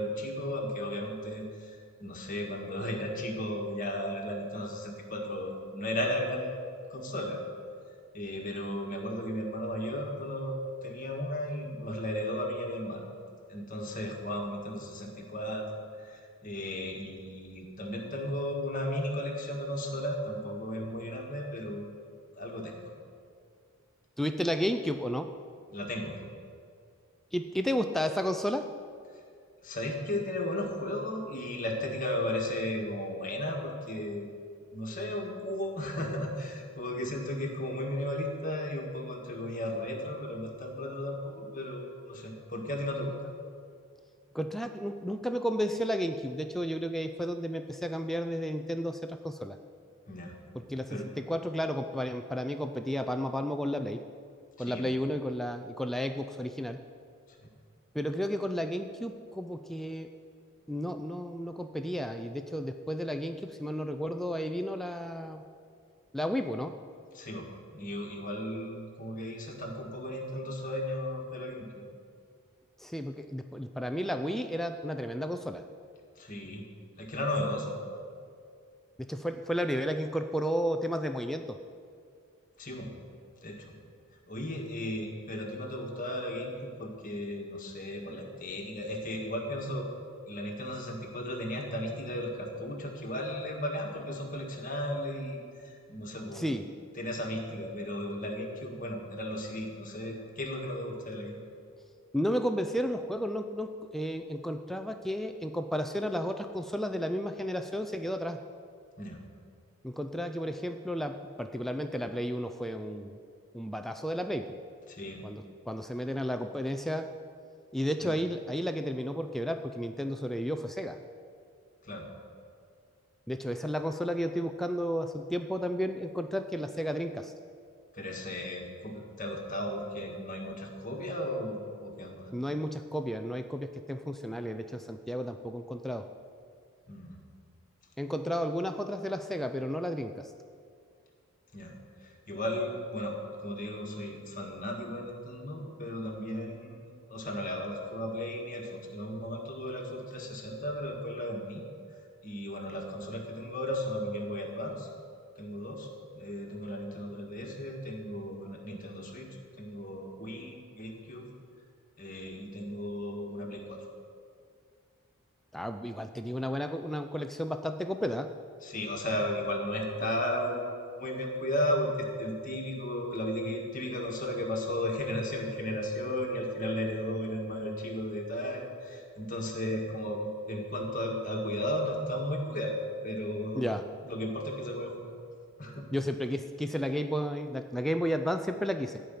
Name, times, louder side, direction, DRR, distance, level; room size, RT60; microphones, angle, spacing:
voice 1, 0.0-6.6 6.9-7.4 8.1-10.5 10.8-13.1 13.5-15.7 16.0-21.9 22.4-22.9 25.7-26.2 29.6-34.3 34.7-43.1 50.1-50.4 50.9-51.1 54.7-54.9 67.1-67.5 67.7-71.7 76.2-76.7 77.0-77.8 82.6-82.9 83.4-83.7 84.3-89.9 90.3-96.5 97.0-101.4 109.0-109.2 114.9-115.2 118.0-118.1 121.8-122.1 127.9-132.3 136.9-137.2 141.5-141.8 142.0-151.6 152.2-154.9 155.4-155.9 156.1-159.3 159.6-161.3 162.0-163.8 168.6-182.7 183.0-183.6 184.0-185.1 185.6-185.9, left 1 dB, 35° left, 1 dB, 1.7 m, -35 dB
voice 2, 24.2-25.3 27.3-28.7 44.3-49.6 50.6-54.0 54.6-56.8 57.9-60.1 60.7-65.4 66.1-66.8 72.8-75.6 79.0-81.6 96.3-96.7 102.1-108.4 109.8-113.2 113.5-114.6 115.2-117.1 117.7-121.0 123.3-127.3 132.3-136.1 138.0-140.3 165.5-168.3 183.6-183.9 185.9-189.0, equal, ahead, 7 dB, 0.4 m, -32 dB
15.5 x 5.3 x 9.3 m, 2.2 s
head